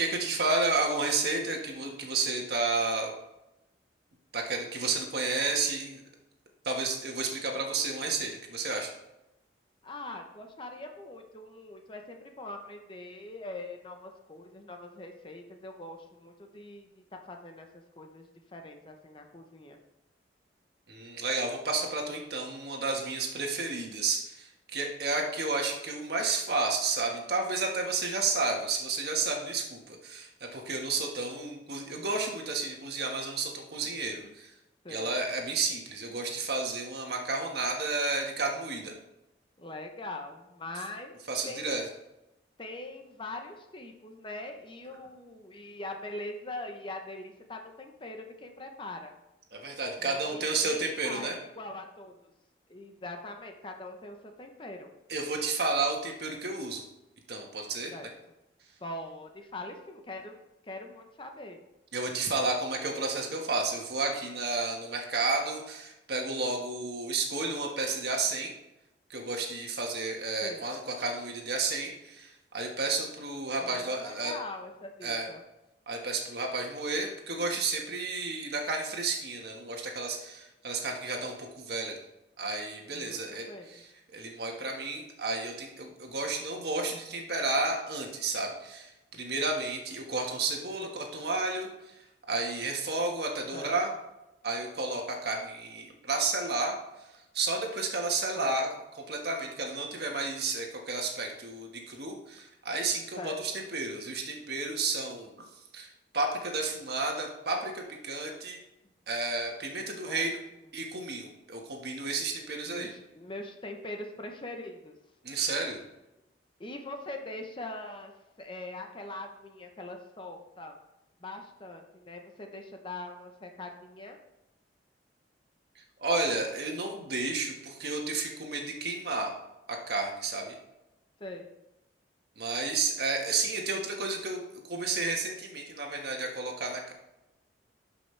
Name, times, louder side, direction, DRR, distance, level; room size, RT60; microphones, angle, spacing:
voice 1, 0.0-3.1 4.3-6.0 6.6-8.9 20.9-34.5 34.9-38.9 41.3-41.8 49.5-51.3 55.1-56.8 57.3-57.9 61.9-68.5 69.1-74.3 75.0-75.3 75.9-82.0 82.4-92.0 92.3-93.9 94.4-97.1 97.3-98.7 99.1-105.3 105.7-108.6 109.1-110.4 110.7-112.9 115.2-115.8 125.7-129.3 129.7-130.6 132.4-134.4 134.7-136.9, right 3 dB, 60° right, 1 dB, 1.5 m, -31 dB
voice 2, 9.8-19.8 34.8-35.1 39.6-41.2 41.5-41.8 42.6-49.1 50.0-51.3 51.6-52.3 52.7-54.9 57.9-58.1 58.8-60.4 60.7-61.6 70.4-70.7 73.6-75.4 82.9-83.8 90.8-90.9 93.5-93.8 98.4-98.6 103.2-103.6 110.0-110.3 112.6-115.0 116.6-118.1 118.4-120.8 121.2-124.2 131.2-131.5, left 2 dB, 30° left, 4 dB, 0.8 m, -42 dB
12.5 x 5.6 x 3.3 m, 0.91 s
head